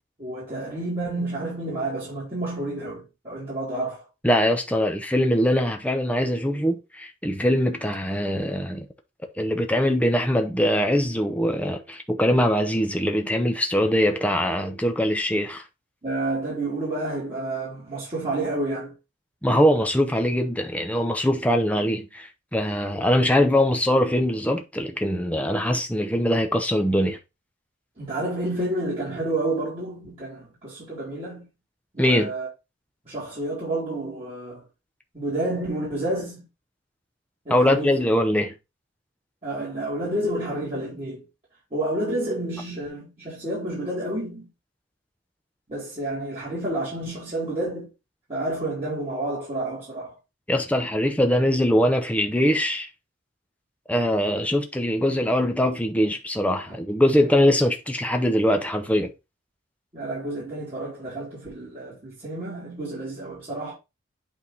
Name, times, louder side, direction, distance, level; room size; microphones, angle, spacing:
voice 1, 0.2-4.0 16.0-18.9 28.0-31.4 31.9-32.5 33.0-34.6 35.1-36.4 37.4-38.0 39.4-41.2 41.7-44.5 45.7-47.9 48.3-50.1 59.9-63.7, right 1 dB, 30° right, 3.4 m, -30 dB
voice 2, 4.2-8.9 9.4-15.6 19.4-27.2 32.0-32.3 37.5-38.5 50.5-52.9 53.9-59.1, equal, 5° left, 0.8 m, -22 dB
8.4 x 3.6 x 4.0 m
head